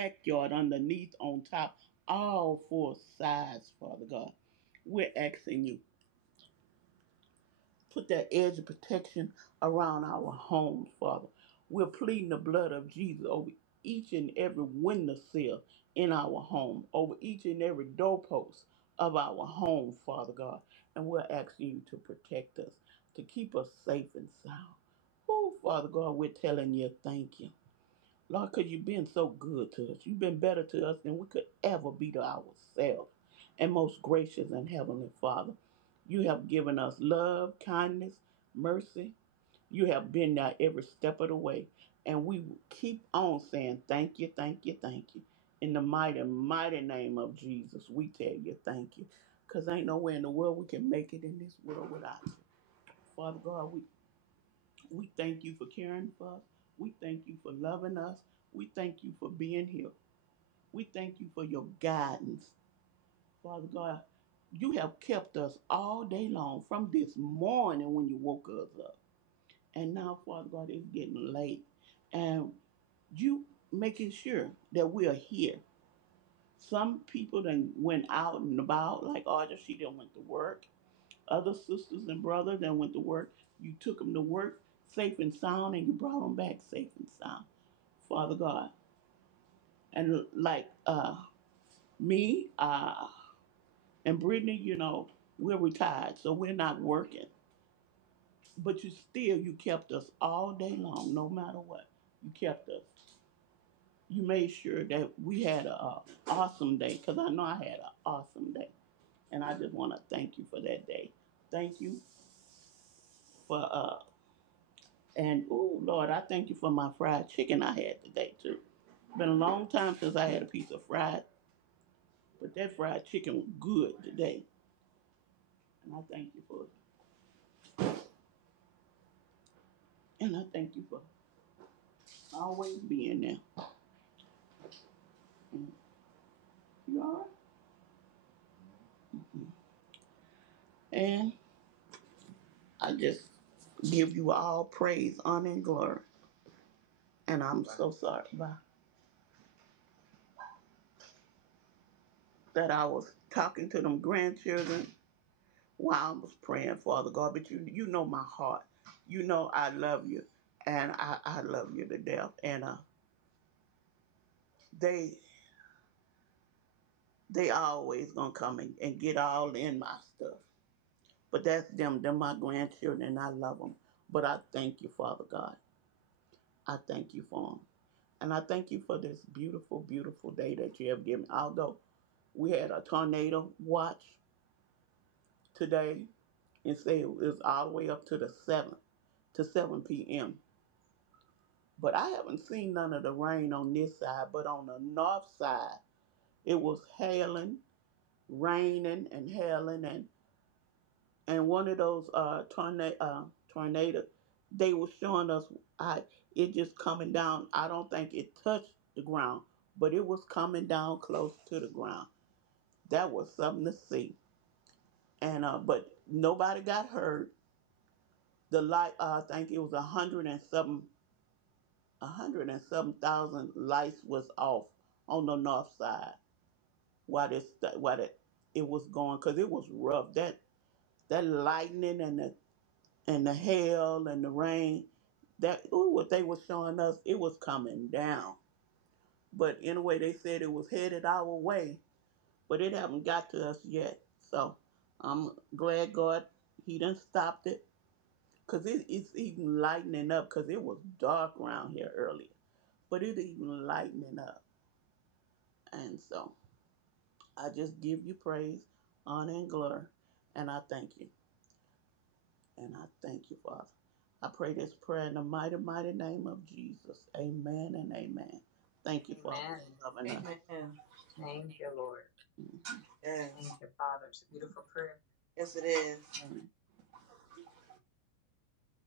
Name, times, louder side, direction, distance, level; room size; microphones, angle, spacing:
voice 1, 0.0-1.7 2.1-4.3 4.9-5.8 8.0-13.5 13.8-18.6 19.0-22.0 22.3-22.7 23.2-24.7 25.3-27.5 28.3-33.1 33.3-35.6 36.1-38.1 38.5-39.1 39.7-45.0 45.6-49.1 49.5-52.4 53.2-53.9 54.9-56.4 56.8-58.2 58.5-59.9 60.7-62.5 63.4-64.0 64.5-68.9 69.8-72.5 73.1-73.4 73.7-75.6 76.6-80.6 81.3-83.3 83.6-84.6 84.9-86.9 87.2-87.4 88.1-88.7 89.9-91.3 92.0-93.3 94.1-95.1 95.4-97.3 98.6-101.8 102.2-103.0 104.1-108.7 109.3-111.1 111.5-112.7 113.5-114.0 115.2-118.6 118.9-121.2 122.4-124.4 125.8-126.7 127.8-128.1 130.2-131.1 131.6-131.7 132.1-133.8 134.6-134.9 135.5-135.8 136.9-137.4 138.6-138.7 139.1-139.5 140.9-141.4 141.9-142.3 142.8-143.3 143.6-146.0 146.5-146.6 147.3-148.6 150.4-150.6 151.0-151.1 152.5-154.9 155.8-160.2 160.6-162.8 164.7-165.5 167.3-170.4 171.3-173.7 174.1-175.6 176.7-177.6 178.2-181.7 182.4-184.1 185.6-186.1 186.7-188.8 189.3-190.4 191.8-195.8 196.5-197.6 198.3-200.1 201.3-203.3 203.6-204.1 204.5-206.1 206.4-208.7 209.0-209.4 209.8-212.1 212.9-214.1 215.2-217.3 218.5-220.9 222.0-224.7 225.1-226.2 227.1-228.1 228.6-230.4 231.1-232.3 233.1-234.9 235.4-238.4 239.3-241.8 242.5-244.0 244.3-244.5 245.0-246.3 246.7-247.6 248.5-252.3 252.9-254.3 255.7-256.3 257.4-258.6 259.1-259.9 260.4-260.9 262.6-263.6 264.2-268.3 268.9-269.4 269.8-270.2 271.2-271.3 272.4-272.8 276.2-276.4, right 12 dB, 80° right, 2.6 m, -34 dB
voice 2, 269.1-269.7 271.2-272.1 273.3-273.5 273.8-275.0, left 8 dB, 75° left, 3.5 m, -43 dB
voice 3, 270.0-271.0 272.6-273.6 275.4-276.3 277.1-277.4, right 9 dB, 65° right, 3.0 m, -39 dB
8.0 x 3.4 x 4.7 m
omnidirectional pair, 5.3 m